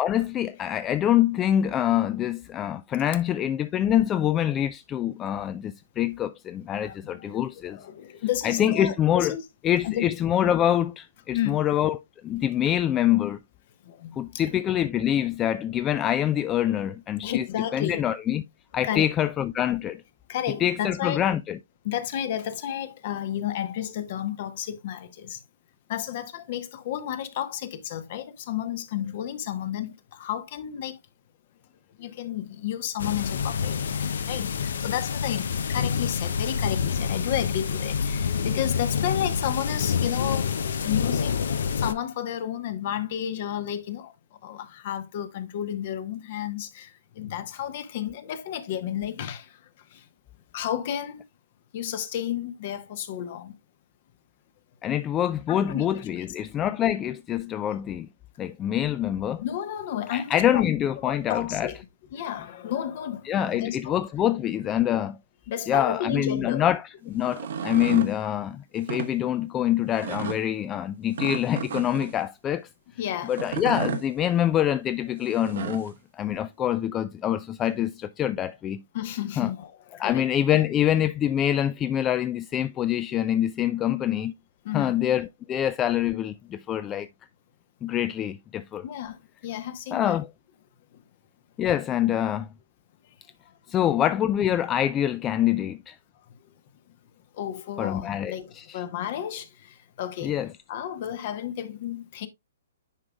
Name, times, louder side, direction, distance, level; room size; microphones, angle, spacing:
voice 1, 0.0-7.8 8.4-9.4 9.6-12.0 12.2-13.4 14.2-17.5 17.7-18.4 18.7-20.0 20.6-21.6 54.8-58.1 58.4-59.4 60.1-61.7 63.2-65.2 65.7-72.7 73.3-78.8 79.4-79.5 80.0-84.3 84.7-87.1 87.8-88.9 89.9-90.3 91.6-92.5 93.7-96.0 97.8-98.8 100.2-100.5, left 11 dB, 20° left, 0.3 m, -25 dB
voice 2, 6.8-9.4 9.8-10.1 11.3-11.6 13.9-14.1 17.2-18.0 18.8-19.1 20.3-21.2 21.8-25.4 25.9-31.0 32.0-40.5 40.8-41.4 41.8-44.1 44.4-46.9 47.2-49.5 50.5-51.2 51.7-53.5 55.5-56.3 59.4-60.6 61.0-61.8 62.1-64.0 65.5-66.7 73.0-73.3 78.9-80.3 84.6-85.0 88.8-89.2 89.4-90.2 97.4-99.5 100.0-100.3 100.7-102.3, left 10 dB, 50° left, 1.0 m, -32 dB
sound 1, 33.0-41.9, left 6 dB, 65° left, 0.6 m, -27 dB
sound 2, 67.2-68.1 68.8-69.1 70.0-70.4 71.1-72.1 73.3-74.0 75.2-75.9, right 7 dB, 60° right, 0.9 m, -32 dB
9.8 x 4.9 x 2.3 m
hypercardioid pair, 125°, 0 cm